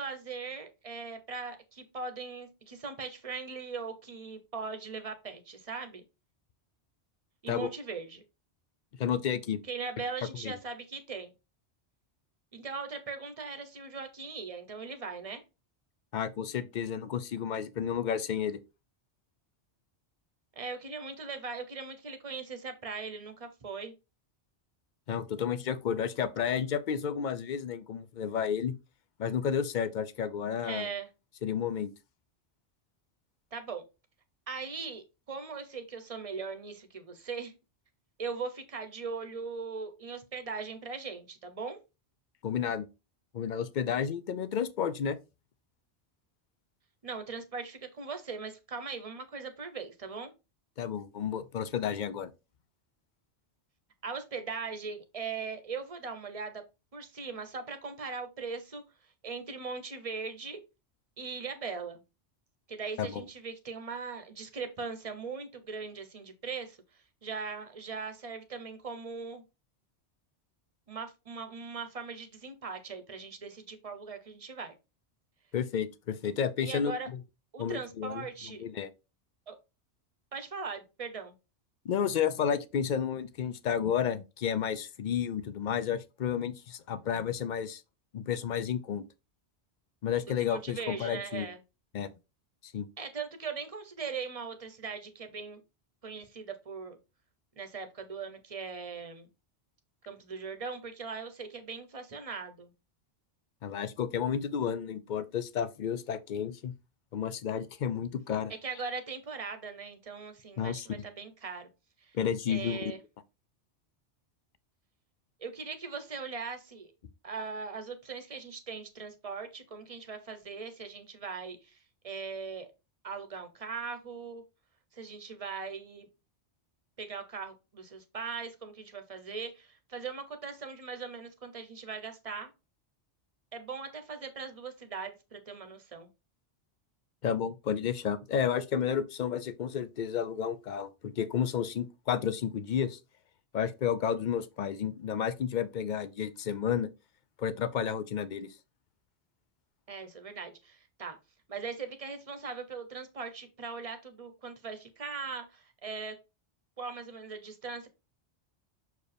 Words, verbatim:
lazer é, pra, que podem, que são pet friendly ou que pode levar pet, sabe? Em Tá bom. Monte Verde. Já anotei aqui. Porque em Ilhabela a Tá gente já comigo. sabe que tem. Então a outra pergunta era se o Joaquim ia. Então ele vai, né? Ah, com certeza. Eu não consigo mais ir pra nenhum lugar sem ele. É, eu queria muito levar, eu queria muito que ele conhecesse a praia, ele nunca foi. Não, totalmente de acordo. Acho que a praia a gente já pensou algumas vezes, né, em como levar ele, mas nunca deu certo. Acho que agora É, seria o momento. tá bom. Aí, como eu sei que eu sou melhor nisso que você, eu vou ficar de olho em hospedagem pra gente, tá bom? Combinado. Combinado a hospedagem e também o transporte, né? Não, o transporte fica com você, mas calma aí, vamos uma coisa por vez, tá bom? Tá bom, vamos para hospedagem agora. A hospedagem, é, eu vou dar uma olhada por cima, só para comparar o preço entre Monte Verde e Ilhabela. Porque daí, Tá se a bom. gente vê que tem uma discrepância muito grande assim de preço, já, já serve também como uma, uma, uma forma de desempate aí pra gente decidir qual lugar que a gente vai. Perfeito, perfeito. É, E pensando agora, no o momento do ano, uma boa transporte. ideia. Pode falar, perdão. Não, você ia falar que pensando no momento que a gente tá agora, que é mais frio e tudo mais, eu acho que provavelmente a praia vai ser mais um preço mais em conta. Mas acho que Do é que legal o Monte preço Verde, comparativo. né? É, É, sim. é, tanto que eu nem considerei uma outra cidade que é bem conhecida por nessa época do ano, que é Campos do Jordão, porque lá eu sei que é bem inflacionado. Ah, lá, acho que qualquer momento do ano, não importa se tá frio ou se tá quente, é uma cidade que é muito cara. É que agora é temporada, né? Então, assim, Ah, acho que vai sim. estar bem caro. Imperativa mesmo. É, eu queria que você olhasse a- as opções que a gente tem de transporte, como que a gente vai fazer, se a gente vai é, alugar um carro, se a gente vai pegar o carro dos seus pais, como que a gente vai fazer, fazer uma cotação de mais ou menos quanto a gente vai gastar. É bom até fazer para as duas cidades para ter uma noção. Tá bom, pode deixar. É, eu acho que a melhor opção vai ser com certeza alugar um carro, porque como são cinco, quatro ou cinco dias, eu acho que pegar o carro dos meus pais, ainda mais que a gente vai pegar dia de semana, pode atrapalhar a rotina deles. É, isso é verdade. Tá. Mas aí você fica responsável pelo transporte para olhar tudo quanto vai ficar, é, qual mais ou menos a distância.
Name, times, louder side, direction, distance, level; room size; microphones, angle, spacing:
voice 1, 0.0-6.0 7.4-8.2 9.7-11.3 12.5-15.4 20.6-23.9 30.6-31.1 33.5-33.8 34.5-37.5 38.2-41.8 47.0-50.3 54.0-56.6 56.9-58.8 59.2-60.6 61.2-62.0 62.7-66.8 67.2-69.4 70.9-74.7 76.6-77.1 77.5-78.6 79.5-79.6 80.3-81.3 90.2-91.6 93.0-95.6 96.0-97.0 97.6-99.3 100.1-102.7 108.6-111.7 112.0-112.2 112.5-113.0 115.4-116.9 117.2-121.8 122.0-122.7 123.0-124.4 124.9-126.1 127.0-132.5 133.5-136.1 149.9-151.1 151.5-156.1 156.8-157.9, right 5 dB, 35° right, 0.9 m, -40 dB
voice 2, 9.0-9.6 10.4-10.5 16.1-18.6 25.1-28.7 29.2-30.9 31.4-31.9 42.4-42.8 43.3-45.2 50.8-52.3 63.0-63.2 75.5-77.2 77.6-78.2 78.6-78.9 81.8-87.8 88.1-89.0 90.0-91.5 91.9-92.1 92.6-92.9 103.6-106.7 107.1-108.5 110.6-111.0 112.1-112.9 137.2-143.0 143.5-146.9 147.4-148.6, left 8 dB, 55° left, 0.6 m, -31 dB
6.2 x 4.7 x 3.3 m
omnidirectional pair, 1.1 m